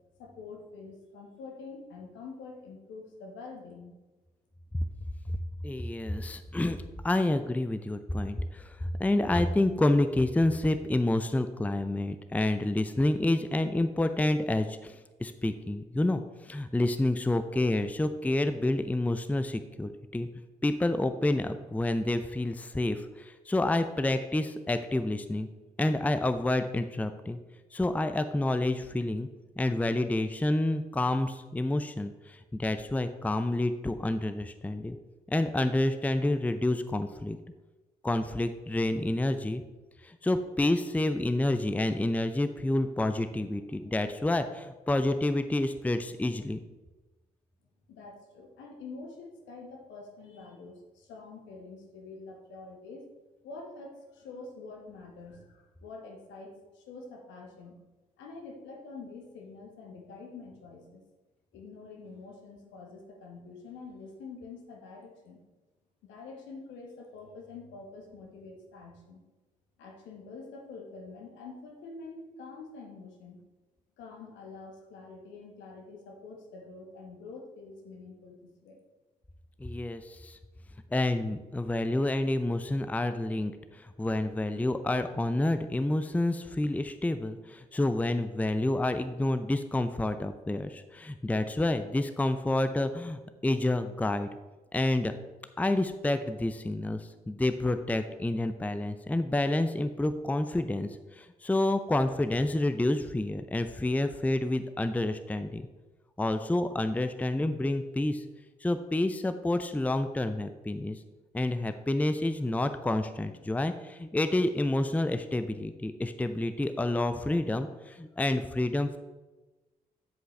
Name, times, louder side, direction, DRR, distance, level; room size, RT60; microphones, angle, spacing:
voice 1, 0.2-3.9 47.9-53.0 53.4-57.8 58.2-61.0 61.5-65.4 66.0-69.2 69.8-73.4 74.0-78.8, left 3 dB, 70° left, 1 dB, 1.5 m, -46 dB
voice 2, 5.6-6.8 7.0-20.3 20.6-25.5 25.8-27.4 27.7-29.3 29.6-35.0 35.3-37.4 38.0-39.6 40.0-46.6 79.6-80.4 80.9-94.3 94.7-95.1 95.6-105.7 106.2-108.2 108.6-111.0 111.3-119.0, left 1 dB, 10° left, 10 dB, 0.6 m, -29 dB
7.8 x 7.6 x 3.3 m, 1.2 s
hypercardioid pair, 40°, 20 cm